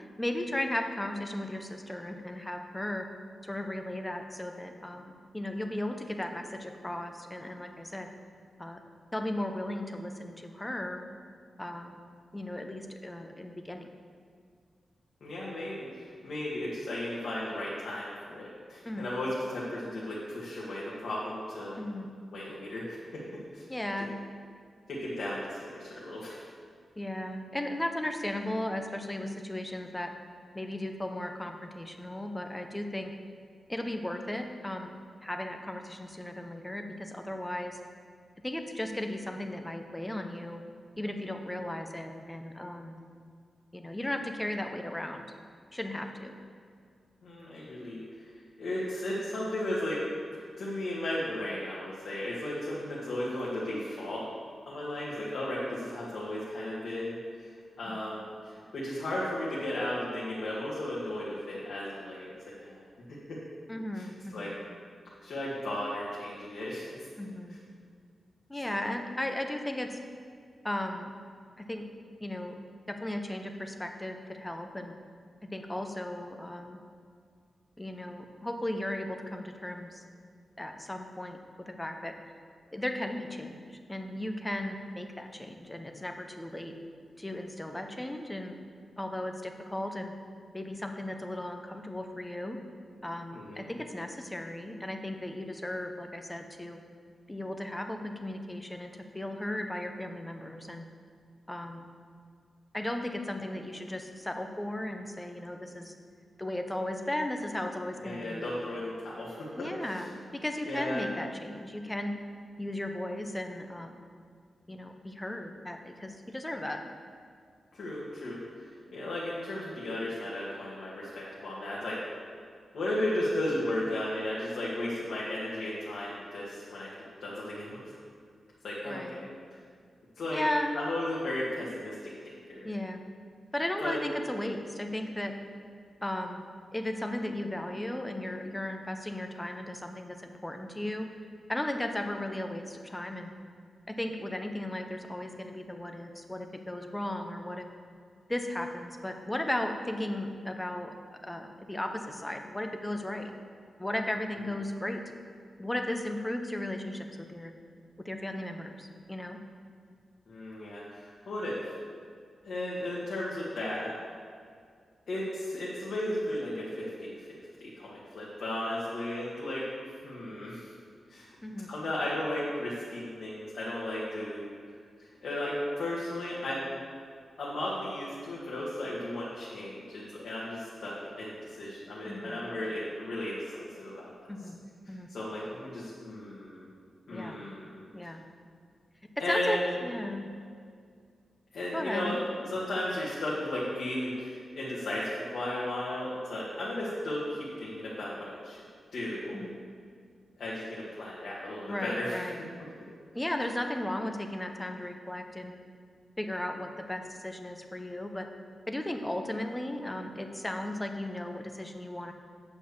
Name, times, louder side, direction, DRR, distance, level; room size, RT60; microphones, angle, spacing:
voice 1, 0.2-3.1 3.4-8.1 8.6-8.8 9.1-11.0 11.6-12.0 12.3-13.9 18.9-19.1 21.8-22.1 23.7-24.1 27.0-30.1 30.5-33.1 33.7-34.9 35.2-37.8 38.4-40.6 41.0-43.0 43.7-45.2 45.7-46.3 57.9-58.0 63.7-64.6 67.2-67.6 68.5-70.0 70.6-71.1 71.6-71.8 72.2-72.6 72.9-74.9 75.5-76.8 77.8-80.0 80.6-81.4 81.7-82.4 82.7-86.7 87.2-88.6 89.0-90.1 90.5-92.6 93.0-96.8 97.3-100.8 101.5-101.8 102.7-105.9 106.4-108.5 109.6-112.1 112.6-114.0 114.7-116.8 128.9-129.3 130.3-130.8 132.6-133.0 133.5-135.3 136.0-136.4 136.7-143.3 143.9-147.6 148.3-150.9 151.2-153.3 153.8-155.0 155.6-157.5 158.0-159.4 171.4-171.7 182.0-182.4 184.3-184.6 184.9-185.1 187.1-187.4 187.9-188.2 189.3-190.3 191.7-192.2 199.3-199.5 201.7-202.4 203.1-205.5 206.2-208.3 208.7-212.1, left 1 dB, 10° left, 5 dB, 0.5 m, -36 dB
voice 2, 15.2-21.8 22.3-23.2 23.5-23.6 24.9-26.4 47.2-48.3 48.6-50.0 50.6-54.3 54.7-62.3 62.6-62.8 63.3-63.4 63.9-64.1 64.3-64.5 65.2-66.9 68.6-68.7 93.3-93.6 108.0-109.7 110.6-111.0 117.7-122.0 122.7-126.9 127.2-127.8 128.6-129.6 130.2-130.4 130.7-132.0 132.2-132.7 133.8-134.0 160.3-161.7 162.4-164.0 165.1-169.7 170.0-170.7 171.1-171.3 171.7-176.7 177.4-184.1 184.9-186.7 187.1-187.8 189.2-189.7 191.5-198.6 198.9-199.4 200.4-202.2, left 1 dB, 60° left, -7 dB, 1.5 m, -35 dB
8.5 x 4.5 x 6.8 m, 2.2 s
wide cardioid pair, 175°, 0 cm